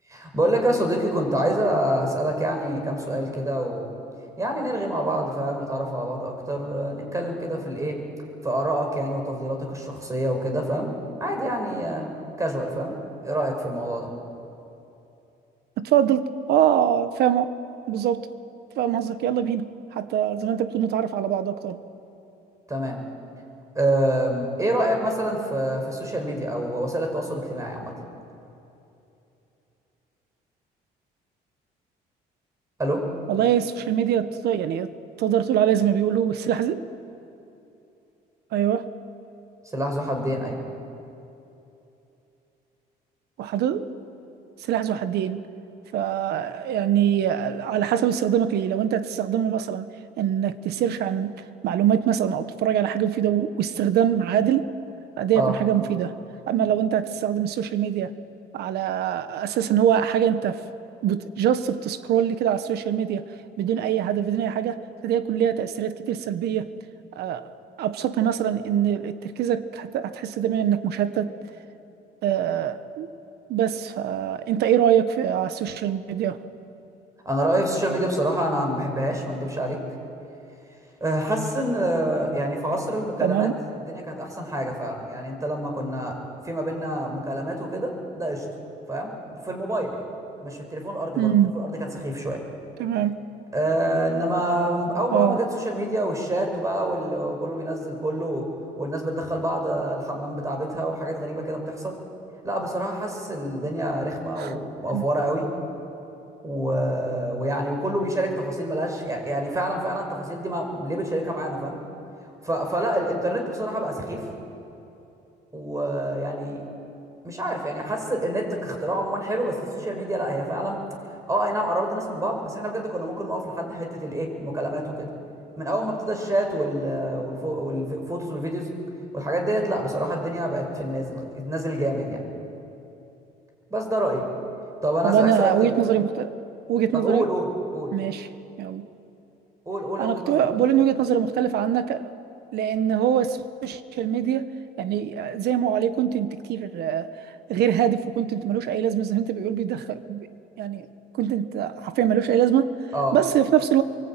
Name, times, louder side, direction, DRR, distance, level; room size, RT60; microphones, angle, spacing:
voice 1, 0.1-3.9 4.4-8.0 8.4-10.9 11.2-12.1 12.4-12.9 13.2-14.1 22.7-23.0 23.7-27.9 32.8-33.0 39.7-40.6 55.3-55.5 77.2-79.8 81.0-86.2 86.4-88.4 88.9-90.0 90.4-92.4 93.5-98.5 98.8-102.0 102.4-105.5 106.4-111.8 112.4-114.3 115.5-116.7 117.2-120.8 121.3-125.1 125.6-128.7 129.1-132.2 133.7-134.2 134.8-135.7 136.9-137.9 139.7-140.5 152.9-153.2, right 1 dB, 20° right, 3 dB, 6.0 m, -27 dB
voice 2, 15.8-17.5 17.9-18.3 18.8-21.8 33.3-34.9 35.2-36.8 38.5-38.9 43.4-43.9 44.7-45.5 45.9-49.9 50.2-51.3 51.6-54.7 55.2-56.1 56.5-58.1 58.5-60.6 61.0-63.3 63.6-66.7 67.2-67.5 67.8-71.4 72.2-73.1 73.5-76.4 83.2-83.6 91.2-91.7 92.8-93.3 95.1-95.4 104.4-104.5 104.9-105.0 135.0-136.3 136.7-137.3 137.9-138.3 138.6-138.9 140.0-142.1 142.5-144.5 144.8-147.1 147.5-150.3 150.6-150.9 151.1-152.7 153.1-153.8, right 9 dB, 70° right, 12 dB, 1.4 m, -23 dB
25.0 x 23.0 x 9.1 m, 2.9 s
cardioid pair, 110°, 17 cm